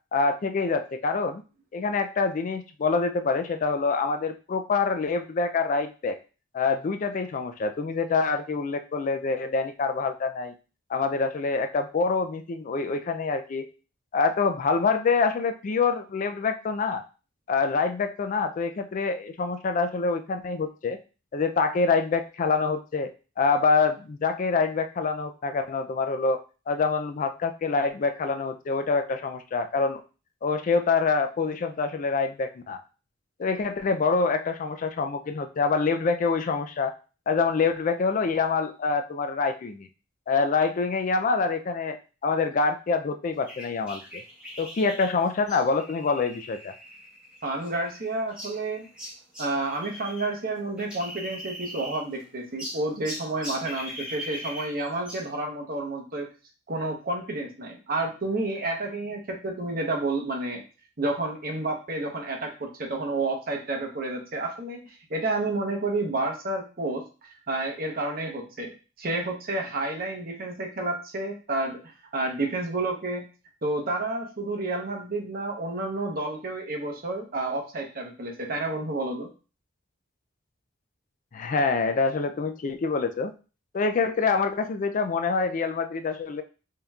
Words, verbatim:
আ থেকেই যাচ্ছে। কারণ এখানে একটা জিনিস বলা যেতে পারে সেটা হলো আমাদের প্রপার লেফট ব্যাক আর রাইট ব্যাক আ দুই টাতেই সমস্যা। তুমি যেটা আরকি উল্লেখ করলে যে ড্যানি কারভালটা নাই। আমাদের আসলে একটা বড় মিসিং ওই ওইখানেই আরকি। আ তো ভালভার্দে আসলে পিওর লেফট ব্যাক তো না। আ রাইট ব্যাক তো না। তো এক্ষেত্রে সমস্যাটা আসলে ওইখানেই হচ্ছে যে তাকে রাইট ব্যাক খেলানো হচ্ছে। আ বা যাকে রাইট ব্যাক খেলানো হোক না কেন তোমার হলো আ যেমন ভাস্কাসকে রাইট ব্যাক খেলানো হচ্ছে ওইটাও একটা সমস্যা। কারণ ও সেও তার আ পজিশনটা আসলে রাইট ব্যাক না। তো এক্ষেত্রে বড় একটা সমস্যার সম্মুখীন হচ্ছে। আবার লেফট ব্যাকে ওই সমস্যা। আ যেমন লেফট ব্যাকে হলো ইয়ামাল আ তোমার রাইট উইং এ। আ রাইট উইং এ ইয়ামাল আর এখানে আমাদের গার্সিয়া ধরতেই পারছে না ইয়ামালকে। তো কি একটা সমস্যা না? বলো তুমি বলো এই বিষয়টা। ফ্রান গার্সিয়া আসলে আ আমি ফ্রান গার্সিয়ার মধ্যে কনফিডেন্স এর কিছু অভাব দেখতেছি। ও যে সময় মাঠে নামতেছে সেই সময় ইয়ামালকে ধরার মতো ওর মধ্যে কোনো কনফিডেন্স নাই। আর তুমি অ্যাটাকিং এর ক্ষেত্রে তুমি যেটা বল মানে যখন এমবাপ্পে যখন অ্যাটাক করছে তখন ও অফসাইড ট্র্যাপে পড়ে যাচ্ছে। আসলে এটা আমি মনে করি বার্সার কোচ আ এর কারণেই হচ্ছে। সে হচ্ছে হাইলাইন ডিফেন্সে খেলাচ্ছে তার আ ডিফেন্স গুলোকে। তো তারা শুধু রিয়াল মাদ্রিদ না অন্যান্য দলকেও এবছর আ অফসাইড ট্র্যাপে ফেলেছে। তাই না বন্ধু বলো তো? হ্যাঁ, এটা আসলে তুমি ঠিকই বলেছো। তো এক্ষেত্রে আমার কাছে যেটা মনে হয় রিয়াল মাদ্রিদ আসলে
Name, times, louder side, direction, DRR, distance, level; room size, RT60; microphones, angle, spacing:
voice 1, 0.1-1.4 1.7-6.2 6.5-10.5 10.9-13.7 14.1-17.0 17.5-21.0 21.3-23.1 23.4-26.4 26.7-30.0 30.4-32.8 33.4-36.9 37.3-39.9 40.3-44.2 44.6-46.7 81.3-83.3 83.7-86.4, left 4 dB, 45° left, 8 dB, 0.3 m, -26 dB
sound 1, 43.5-50.3 50.6-52.2 52.6-55.3, equal, 5° right, 1.2 m, -41 dB
voice 2, 47.4-48.9 49.4-56.3 56.7-60.6 61.0-64.8 65.1-68.7 69.0-73.2 73.6-79.3, right 2 dB, 50° right, 2 dB, 0.9 m, -30 dB
5.0 x 2.8 x 2.3 m, 0.34 s
head